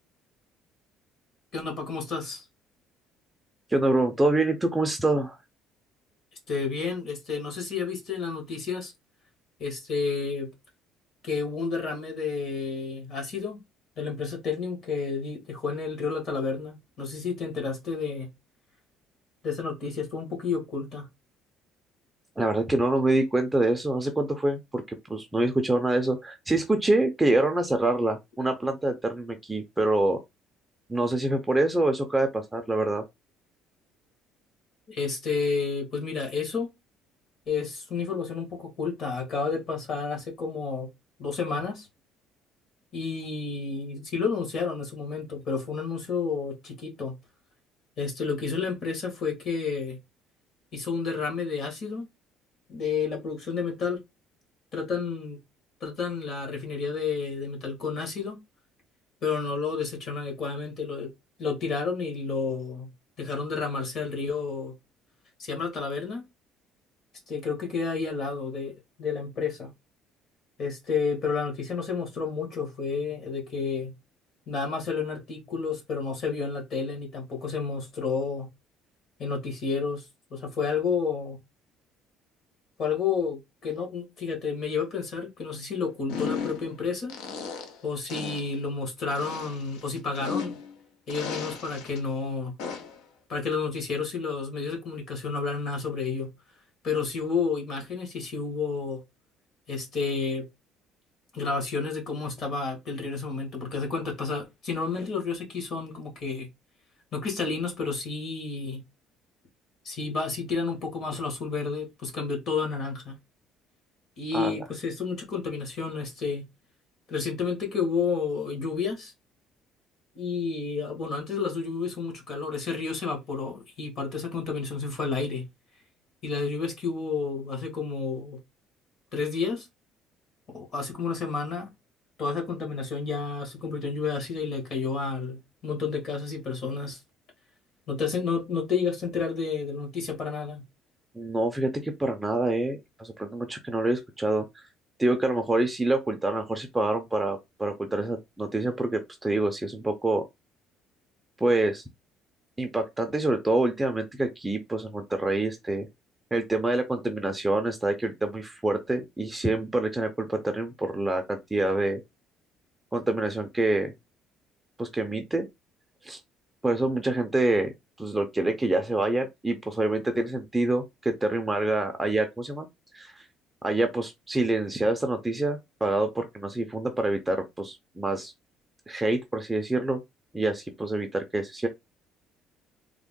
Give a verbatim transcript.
¿Qué onda, pa? ¿Cómo estás? ¿Qué onda, bro? ¿Todo bien? ¿Y tú cómo has estado? Este, bien, este, no sé si ya viste en las noticias, este, que hubo un derrame de ácido de la empresa Ternium que di- dejó en el río La Talaverna. No sé si te enteraste de, de esa noticia, estuvo un poquillo oculta. La verdad que no, no me di cuenta de eso. No sé cuánto fue, porque pues no había escuchado nada de eso. Sí escuché que llegaron a cerrarla, una planta de Ternium aquí, pero no sé si fue por eso o eso acaba de pasar, la verdad. Este, pues mira, eso es una información un poco oculta, acaba de pasar hace como dos semanas y sí lo anunciaron en su momento, pero fue un anuncio chiquito. Este, lo que hizo la empresa fue que hizo un derrame de ácido de la producción de metal. Tratan, tratan la refinería de, de metal con ácido, pero no lo desecharon adecuadamente. Lo, lo tiraron y lo dejaron derramarse al río. Se llama La Talaverna. Este, creo que queda ahí al lado de, de la empresa. Este, pero la noticia no se mostró mucho. Fue de que nada más salió en artículos, pero no se vio en la tele ni tampoco se mostró en noticieros. O sea, fue algo Fue algo que no, fíjate, me lleva a pensar que no sé si lo ocultó la propia empresa o si lo mostraron o si pagaron ellos mismos para que no, para que los noticieros y los medios de comunicación no hablaran nada sobre ello. Pero sí hubo imágenes y sí hubo este grabaciones de cómo estaba el río en ese momento, porque haz de cuenta, pasa, si normalmente los ríos aquí son como que no cristalinos, pero sí, sí va, sí tiran un poco más al azul verde, pues cambió todo a naranja. Y Ala. pues esto mucha contaminación, este, recientemente que hubo lluvias y ah, bueno, antes de las lluvias hubo mucho calor, ese río se evaporó y parte de esa contaminación se fue al aire. Y las lluvias que hubo hace como tres días o hace como una semana, toda esa contaminación ya se convirtió en lluvia ácida y le cayó al un montón de casas y personas. No te hacen- no, no te llegaste a enterar de, de la noticia para nada. No, fíjate que para nada, eh. Me sorprende mucho que no lo haya escuchado. Te digo que a lo mejor y sí la ocultaron, a lo mejor sí pagaron para, para ocultar esa noticia porque, pues te digo, sí es un poco, pues, impactante y sobre todo últimamente que aquí, pues en Monterrey, este, el tema de la contaminación está aquí ahorita muy fuerte y siempre le echan la culpa a Ternium por la cantidad de contaminación que, pues, que emite. Por eso mucha gente, pues, lo quiere que ya se vayan y, pues, obviamente tiene sentido que Ternium haga allá, ¿cómo se llama? Haya, pues, silenciado esta noticia, pagado porque no se difunda para evitar, pues, más hate, por así decirlo, y así, pues, evitar que se cierre.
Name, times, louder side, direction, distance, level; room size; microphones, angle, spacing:
voice 1, 1.5-2.4 6.5-8.9 9.6-10.5 11.2-13.6 14.0-18.3 19.4-21.1 34.9-36.7 37.5-40.9 41.2-41.9 42.9-47.1 48.0-50.0 50.7-52.1 52.7-54.0 54.7-55.4 55.8-58.4 59.2-61.1 61.4-62.9 63.2-64.7 65.4-66.2 67.3-68.7 69.0-69.7 70.6-73.9 74.5-78.5 79.2-80.0 80.3-81.4 82.8-87.1 87.8-90.6 91.1-92.5 93.3-96.3 96.8-99.0 99.7-100.4 101.3-106.5 107.1-108.8 109.8-113.1 114.2-116.4 117.1-119.1 120.1-125.4 126.2-128.4 129.1-129.7 130.5-131.7 132.2-137.0 137.9-140.6, left 5 dB, 45° left, 1.4 m, -30 dB
voice 2, 3.7-5.4 22.4-30.2 30.9-33.0 114.3-114.6 141.2-144.5 145.0-150.2 151.4-151.8 152.6-155.9 156.3-162.0 162.9-163.9 164.8-165.5 166.0-166.2 166.6-167.7 168.0-172.7 172.9-173.2 173.6-178.3 178.9-180.0 180.3-181.7, right 2 dB, 10° right, 0.4 m, -26 dB
sound 1, 86.1-86.7 87.1-87.8 88.1-88.5 89.1-90.8 91.1-92.0 92.6-93.0, left 5 dB, 85° left, 0.7 m, -35 dB
3.5 x 2.1 x 3.6 m
cardioid pair, 160°, 0 cm